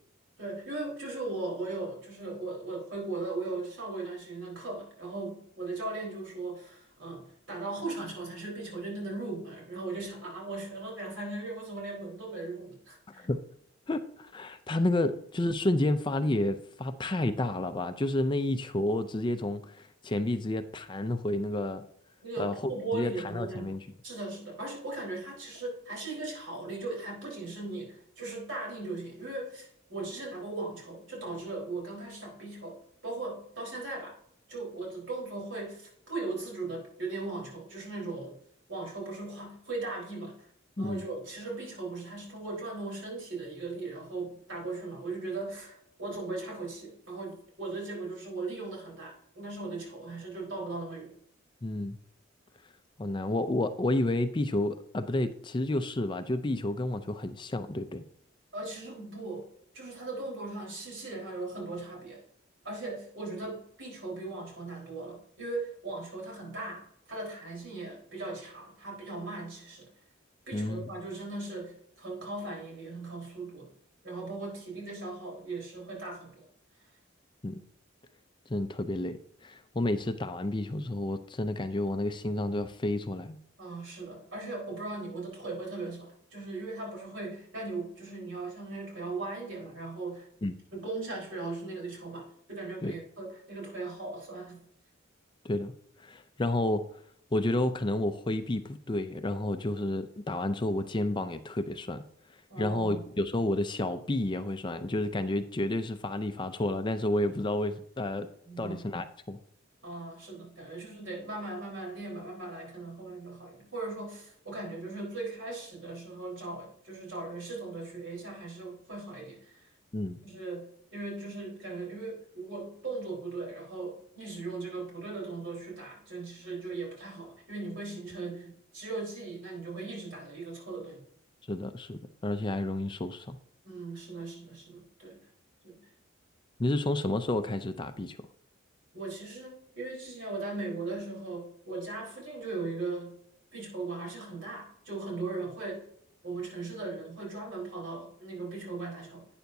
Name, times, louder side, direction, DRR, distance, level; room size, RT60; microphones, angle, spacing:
voice 1, 0.4-13.3 22.2-23.7 24.0-34.2 34.5-38.4 38.7-40.4 40.8-51.1 58.5-59.5 59.7-62.2 62.6-69.9 70.5-73.7 74.0-76.4 83.6-90.3 90.7-94.6 102.5-103.1 108.4-108.8 109.8-119.7 120.2-131.0 133.6-135.2 135.6-135.8 138.9-143.1 143.5-145.9 146.2-149.3, right 3 dB, 65° right, -2 dB, 4.2 m, -38 dB
voice 2, 13.9-21.9 22.4-22.6 22.9-23.8 40.8-41.0 51.6-52.0 53.0-58.0 70.5-70.9 77.4-77.6 78.5-83.4 90.4-90.5 92.8-92.9 95.4-95.7 96.0-96.8 97.3-102.0 102.6-108.3 108.6-109.4 119.9-120.2 131.5-133.4 136.6-138.2, left 1 dB, 25° left, 9 dB, 0.5 m, -30 dB
11.5 x 9.2 x 2.7 m, 0.70 s
head